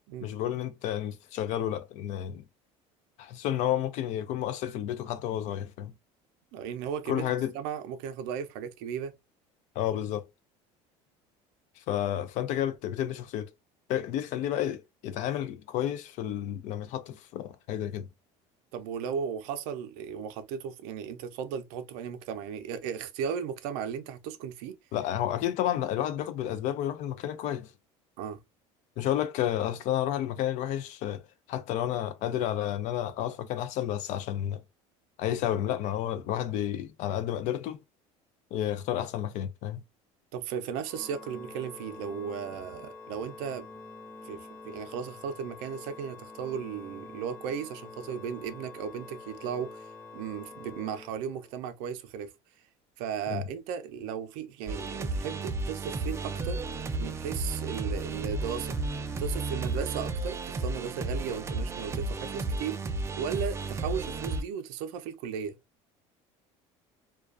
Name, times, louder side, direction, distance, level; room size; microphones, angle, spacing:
voice 1, 0.2-2.4 3.2-5.9 7.1-7.5 9.8-10.3 11.8-13.5 13.9-18.1 24.9-27.7 29.0-34.6 35.2-37.8 38.5-39.8 53.3-53.4, left 11 dB, 60° left, 0.4 m, -31 dB
voice 2, 6.5-7.2 7.5-9.1 18.7-24.8 28.2-28.4 40.3-43.7 44.2-52.3 53.0-56.6 57.0-58.8 59.2-65.6, right 7 dB, 80° right, 0.5 m, -36 dB
Organ, 40.8-51.7, left 3 dB, 15° left, 0.7 m, -47 dB
sound 1, 54.7-64.4, right 3 dB, 20° right, 0.4 m, -33 dB
2.3 x 2.3 x 2.4 m
cardioid pair, 130°, 14 cm